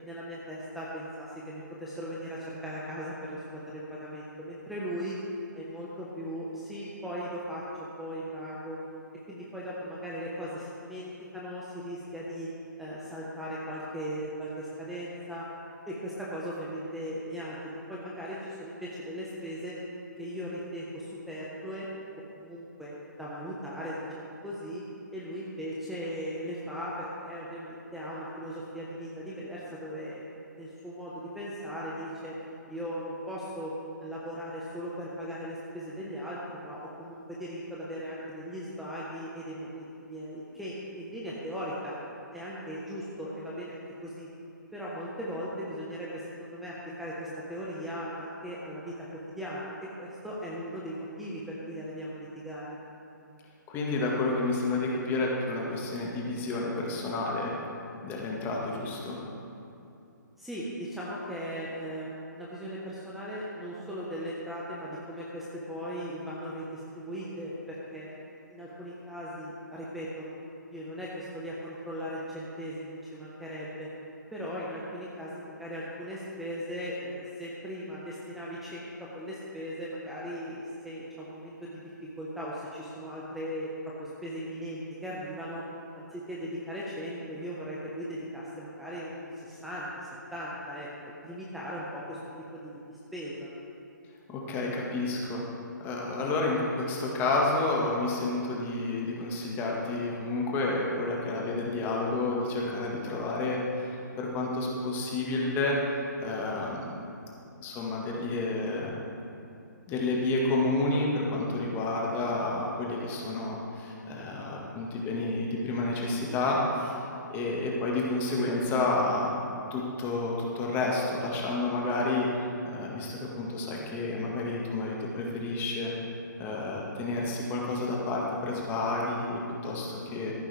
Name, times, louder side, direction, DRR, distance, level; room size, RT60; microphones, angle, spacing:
voice 1, 0.0-5.2 5.5-7.6 8.0-8.8 9.3-12.5 12.8-15.5 15.9-19.8 20.2-21.9 22.4-24.8 25.1-30.3 30.6-32.4 32.7-33.7 34.0-42.0 42.3-44.3 44.7-52.7 60.4-68.2 68.5-70.3 70.7-73.9 74.3-81.9 82.2-85.6 85.9-92.2 92.5-93.5, equal, ahead, -7 dB, 1.2 m, -38 dB
voice 2, 53.7-57.5 58.0-59.2 94.3-95.4 95.8-105.8 106.2-106.8 107.6-108.9 109.9-117.0 117.3-119.4 119.7-125.9 126.4-130.3, left 2 dB, 20° left, -3 dB, 1.8 m, -30 dB
14.0 x 11.0 x 3.5 m, 2.7 s
hypercardioid pair, 140°, 10 cm